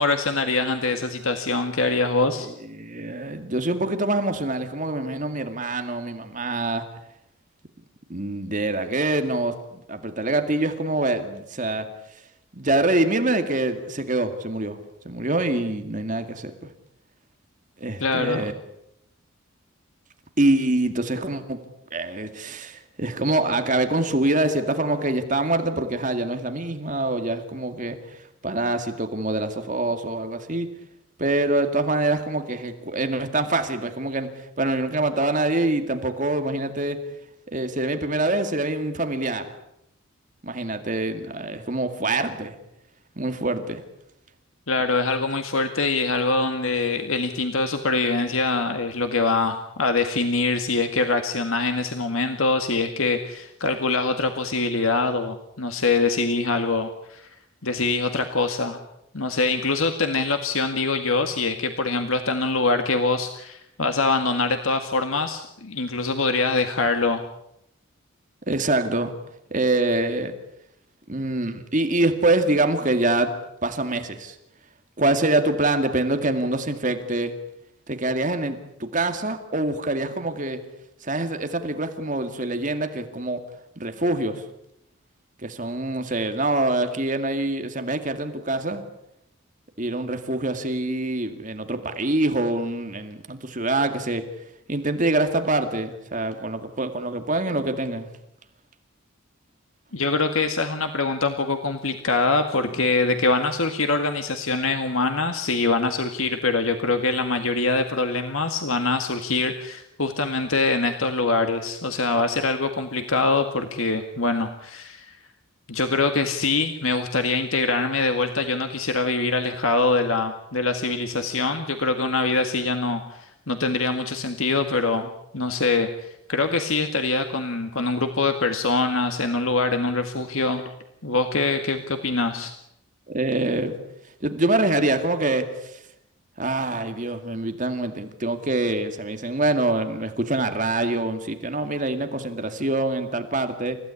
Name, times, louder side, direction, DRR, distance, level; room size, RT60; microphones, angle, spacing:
voice 1, 0.0-2.5 18.0-18.4 44.7-57.3 57.6-58.8 59.1-67.2 99.9-115.2 115.7-125.1 125.3-130.7 131.0-132.5, left 3 dB, 85° left, 6 dB, 1.9 m, -24 dB
voice 2, 2.4-6.8 8.1-11.9 12.5-14.8 15.0-16.5 17.8-18.5 20.4-21.6 21.9-30.7 31.2-34.3 34.6-37.0 37.5-39.5 40.4-42.5 43.2-43.8 68.5-69.1 69.5-70.3 71.1-73.3 73.6-74.4 75.0-77.3 77.9-80.6 81.0-83.4 83.8-84.4 85.4-88.8 89.8-94.2 94.7-98.1 133.1-133.7 134.2-135.8 136.4-143.8, right 2 dB, 35° right, 7 dB, 2.2 m, -25 dB
29.0 x 16.0 x 9.9 m, 0.81 s
head